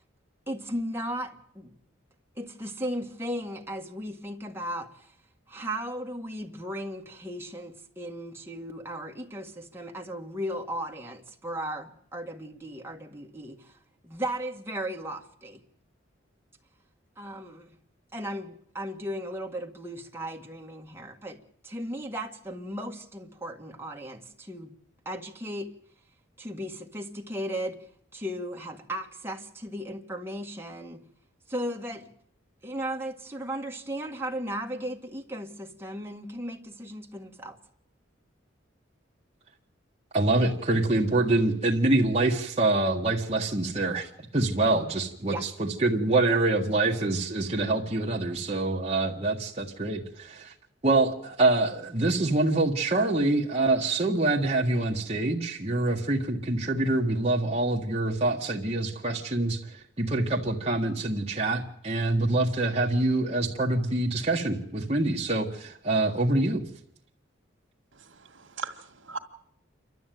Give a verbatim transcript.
it's not, it's the same thing as we think about how do we bring patients into our ecosystem as a real audience for our R W D, R W E. That is very lofty. Um, and I'm, I'm doing a little bit of blue sky dreaming here, but to me, that's the most important audience: to educate, to be sophisticated, to have access to the information so that, you know, they sort of understand how to navigate the ecosystem and can make decisions for themselves. I love it. Critically important, and, and many life uh, life lessons there as well. Just what's yeah. what's good in one area of life is is going to help you in others. So uh, that's that's great. Well, uh, this is wonderful. Charlie, uh, so glad to have you on stage. You're a frequent contributor. We love all of your thoughts, ideas, questions. You put a couple of comments in the chat and would love to have you as part of the discussion with Wendy. So uh, over to you.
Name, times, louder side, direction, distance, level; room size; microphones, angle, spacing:
voice 1, 0.5-1.7 2.4-5.1 5.5-13.8 14.0-15.6 17.2-17.8 18.1-21.4 21.6-24.7 25.1-25.7 26.4-27.8 28.1-31.0 31.5-32.1 32.6-37.6 45.3-45.4, equal, 10° right, 1.8 m, -36 dB
voice 2, 40.1-50.5 50.8-66.6, right 2 dB, 30° right, 1.7 m, -25 dB
voice 3, 68.0-69.2, right 5 dB, 75° right, 2.0 m, -39 dB
28.5 x 12.5 x 9.3 m
head